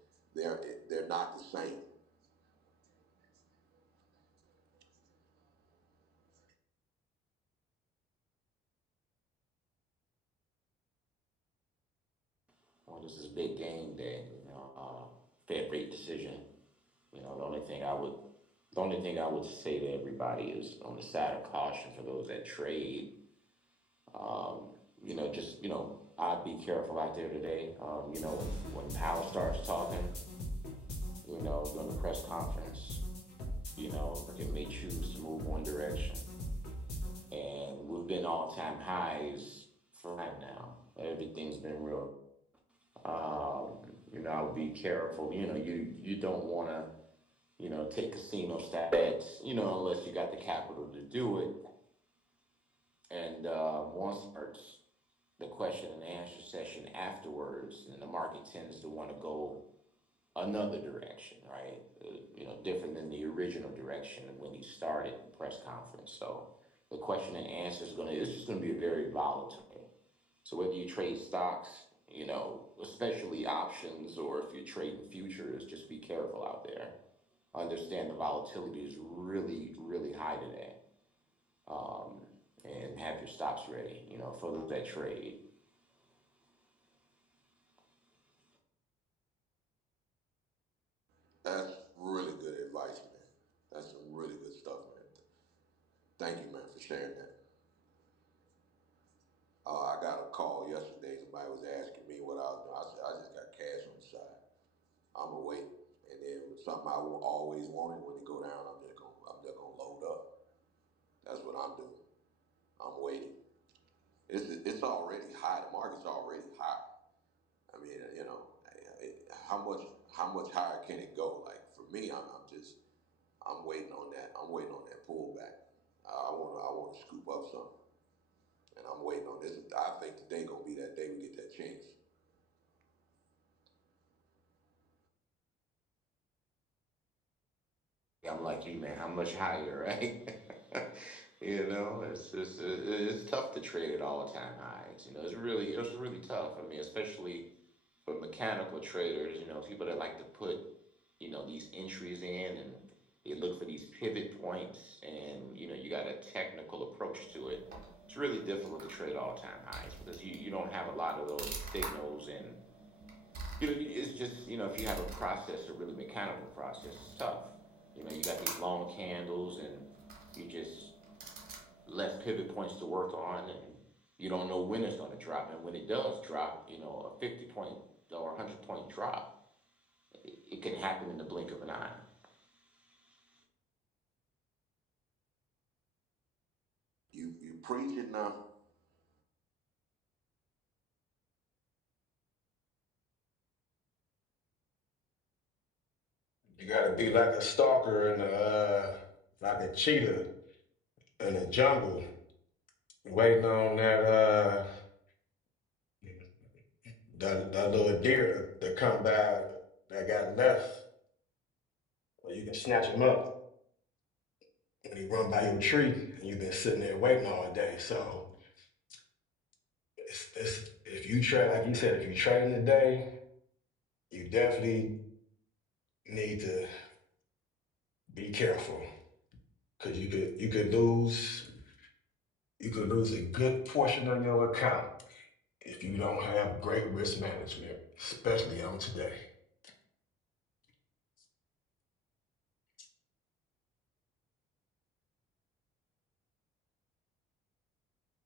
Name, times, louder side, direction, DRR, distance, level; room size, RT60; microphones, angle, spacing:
voice 1, 0.3-1.8 91.4-93.2 93.7-95.0 96.2-97.3 99.6-104.3 105.1-105.6 106.0-110.2 111.3-111.9 112.8-113.3 114.3-116.8 117.7-118.5 118.7-122.7 123.4-125.5 126.0-127.7 128.8-131.9 187.1-188.4, right 7 dB, 70° right, 6 dB, 0.4 m, -41 dB
voice 2, 12.9-15.1 15.5-16.4 17.1-18.2 18.7-23.1 24.1-24.7 25.0-25.9 26.2-30.1 31.2-33.0 33.8-36.2 37.3-39.7 39.9-42.1 43.0-46.9 47.6-51.5 53.1-54.8 55.4-59.6 60.4-66.4 66.9-69.9 70.4-76.9 77.5-80.7 81.7-82.3 82.6-85.4 138.2-147.4 148.1-150.6 151.2-152.8 153.2-157.6 158.1-162.6 163.6-167.4 168.0-169.9 170.4-170.9 171.9-173.8 174.2-177.8 178.1-179.2 180.5-182.0, right 1 dB, 10° right, 2 dB, 0.5 m, -39 dB
sound 1, 28.1-37.3, equal, 90° left, 0.8 m, -40 dB
sound 2, 157.2-172.8, right 3 dB, 55° right, 0.8 m, -48 dB
voice 3, 196.6-199.0 199.4-200.2 201.2-202.1 203.0-204.8 206.0-206.2 207.1-209.6 209.9-210.8 212.2-213.2 214.9-218.2 220.1-223.1 224.1-224.9 226.1-226.9 228.1-228.9 229.8-231.5 232.6-235.3 235.6-239.3, left 4 dB, 55° left, 3 dB, 0.6 m, -30 dB
2.6 x 2.3 x 2.9 m, 0.68 s
cardioid pair, 110°, 17 cm